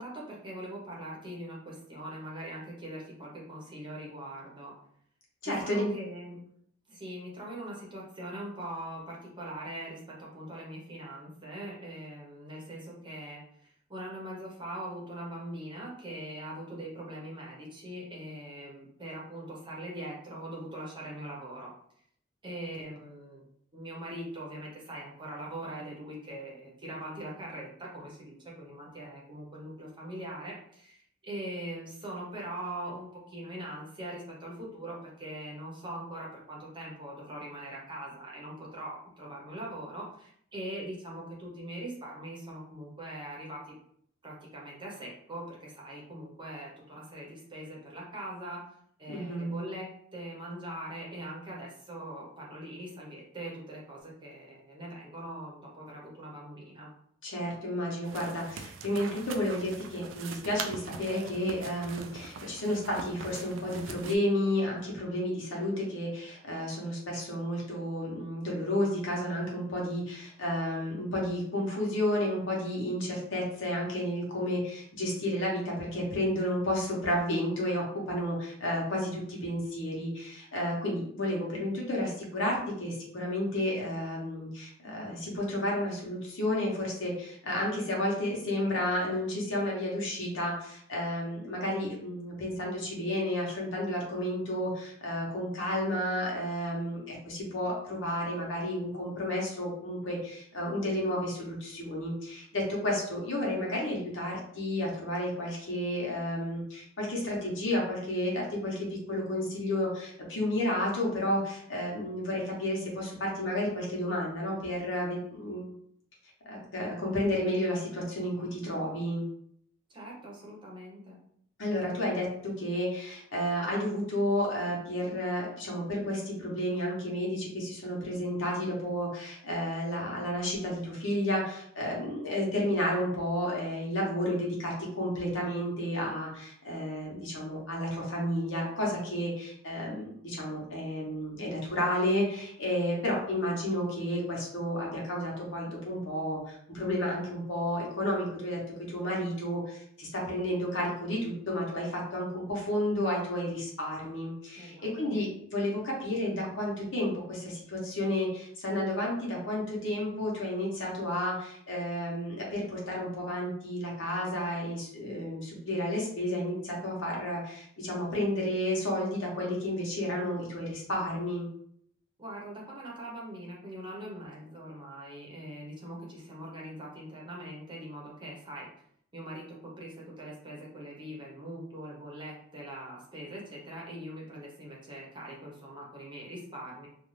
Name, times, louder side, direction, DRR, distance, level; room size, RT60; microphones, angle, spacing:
voice 1, 0.0-4.7 5.4-6.4 6.9-21.7 22.4-23.4 23.7-43.7 44.2-48.6 49.0-56.9 119.9-121.2 154.6-155.2 172.2-178.7 179.1-186.9, right 1 dB, 25° right, -3 dB, 0.8 m, -42 dB
voice 2, 5.4-5.9 49.1-49.6 57.2-115.7 116.4-119.3 121.6-122.3 122.6-148.6 148.9-171.5, left 1 dB, 85° left, -2 dB, 0.9 m, -31 dB
sound 1, 58.0-64.2, right 5 dB, 85° right, 0.3 m, -43 dB
2.5 x 2.3 x 3.1 m, 0.67 s
head